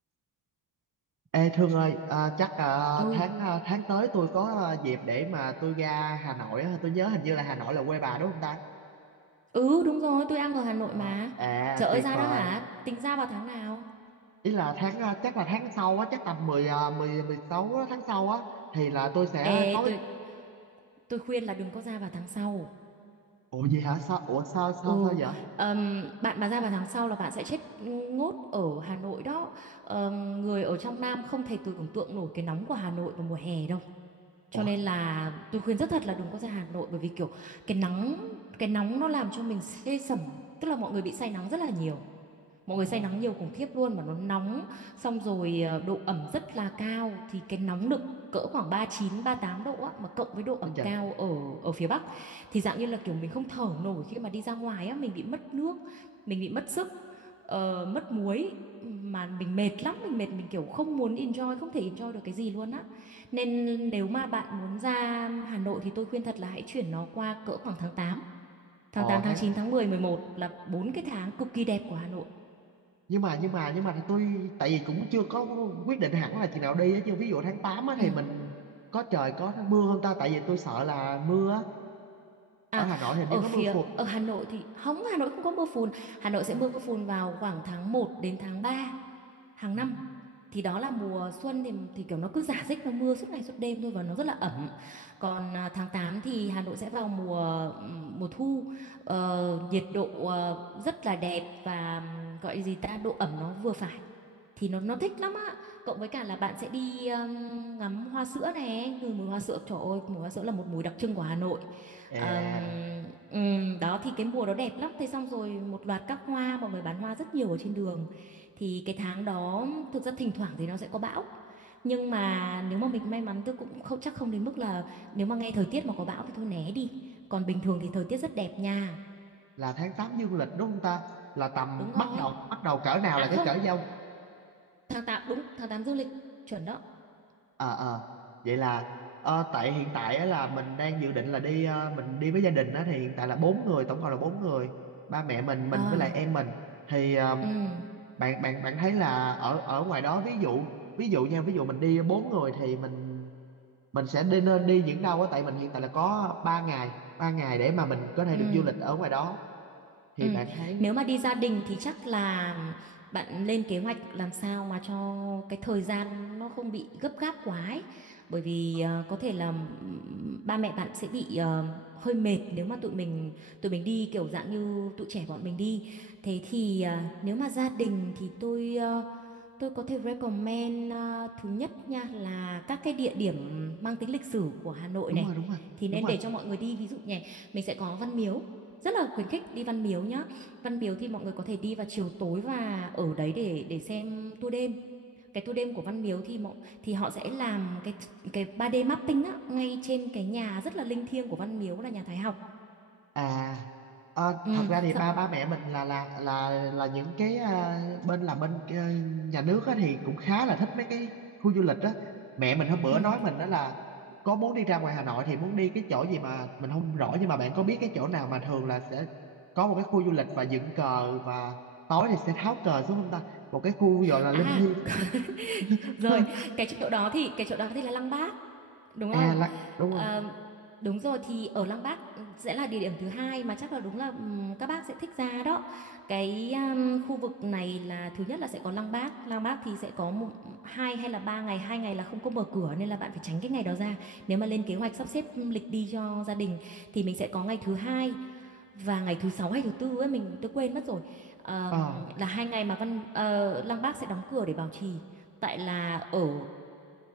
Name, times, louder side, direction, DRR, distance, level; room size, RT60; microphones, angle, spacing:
voice 1, 1.3-8.6 10.9-12.5 14.4-18.4 18.7-19.9 23.5-25.3 34.5-34.7 42.7-43.1 50.8-50.9 69.0-69.4 73.1-78.5 78.9-81.7 82.8-83.8 86.5-86.6 89.8-89.9 112.1-112.7 129.6-131.0 131.4-132.3 132.6-133.8 137.6-138.0 138.4-138.8 139.2-144.7 145.1-146.5 146.9-147.5 148.2-150.7 151.0-153.3 153.9-156.9 157.2-159.4 160.2-160.9 185.1-185.6 185.9-186.2 203.2-203.7 204.2-211.1 211.4-212.0 212.4-213.7 214.2-219.1 219.6-221.6 221.9-223.2 223.5-224.9 225.7-226.4 229.1-229.5 229.8-230.1 251.7-252.0, right 8 dB, 55° right, 9 dB, 1.0 m, -28 dB
voice 2, 9.5-11.3 11.8-12.6 12.9-13.9 19.4-20.0 21.1-22.7 24.9-33.8 34.5-42.0 42.7-58.5 58.8-68.2 68.9-72.3 78.0-78.2 82.7-88.9 89.6-90.0 90.5-104.0 104.6-121.3 121.6-126.9 127.3-129.0 131.8-132.3 133.2-133.6 134.9-136.1 136.5-136.8 145.7-146.1 147.4-147.9 158.3-158.7 160.2-185.3 185.8-188.5 188.8-194.8 195.3-198.0 198.2-202.4 204.4-204.8 212.9-213.2 224.1-225.7 226.0-228.4 228.9-229.6 229.9-230.3 230.8-255.0 255.4-256.5, right 4 dB, 20° right, 7 dB, 0.9 m, -32 dB
28.5 x 26.5 x 3.6 m, 2.4 s
cardioid pair, 100°, 38 cm